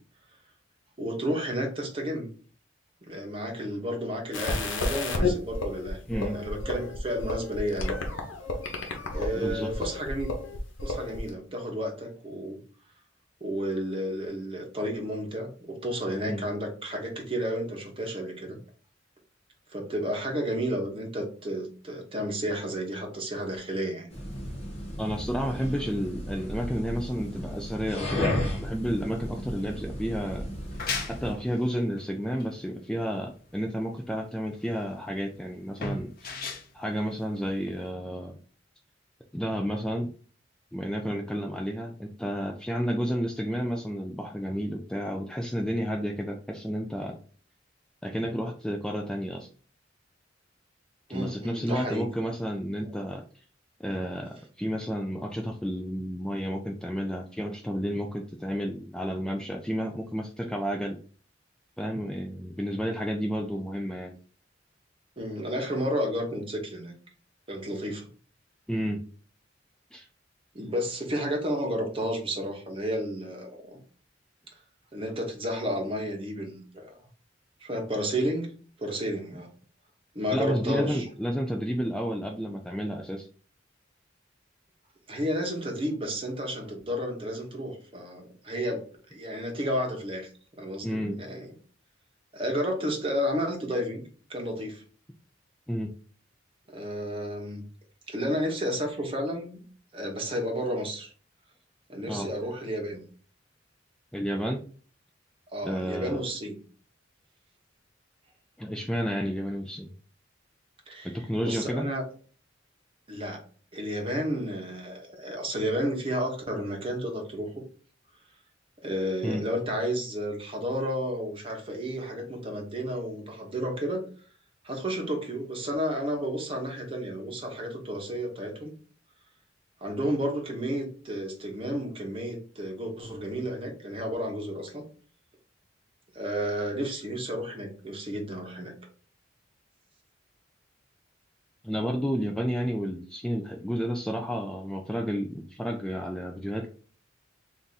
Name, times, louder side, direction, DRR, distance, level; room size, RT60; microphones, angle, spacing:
voice 1, 1.0-2.3 3.0-6.0 6.3-8.0 9.1-10.3 10.8-12.6 13.4-15.5 15.8-18.6 19.7-24.1 51.1-52.1 65.2-66.9 67.5-68.1 70.5-73.8 74.9-76.9 77.6-78.5 78.8-79.5 80.1-81.0 85.1-88.8 89.1-90.3 90.6-91.4 92.3-94.0 94.3-94.8 96.7-97.6 98.1-99.6 99.9-101.1 101.9-103.0 105.5-106.6 110.9-112.0 113.1-113.4 113.7-117.6 118.8-124.0 124.6-128.7 129.8-134.8 136.1-138.7, equal, 30° right, 1 dB, 1.0 m, -32 dB
sound 1, 4.3-11.3, left 2 dB, 85° left, 0.9 m, -31 dB
voice 2, 6.1-6.4 9.3-10.0 16.2-16.4 25.0-30.5 31.1-36.4 36.7-38.4 39.3-40.1 40.7-47.2 48.0-49.5 51.1-53.2 53.8-61.0 61.8-64.1 68.7-69.0 69.9-70.1 80.3-83.3 90.8-91.2 95.7-95.9 102.1-102.3 104.1-104.6 105.6-106.2 108.6-109.9 111.0-111.9 119.2-119.4 141.6-146.7, equal, 5° left, 1 dB, 0.3 m, -31 dB
sound 2, 24.1-31.4, left 1 dB, 35° left, 1.4 m, -34 dB
sound 3, 30.5-37.9, left 4 dB, 55° left, 0.8 m, -38 dB
3.5 x 2.7 x 4.0 m, 0.41 s
head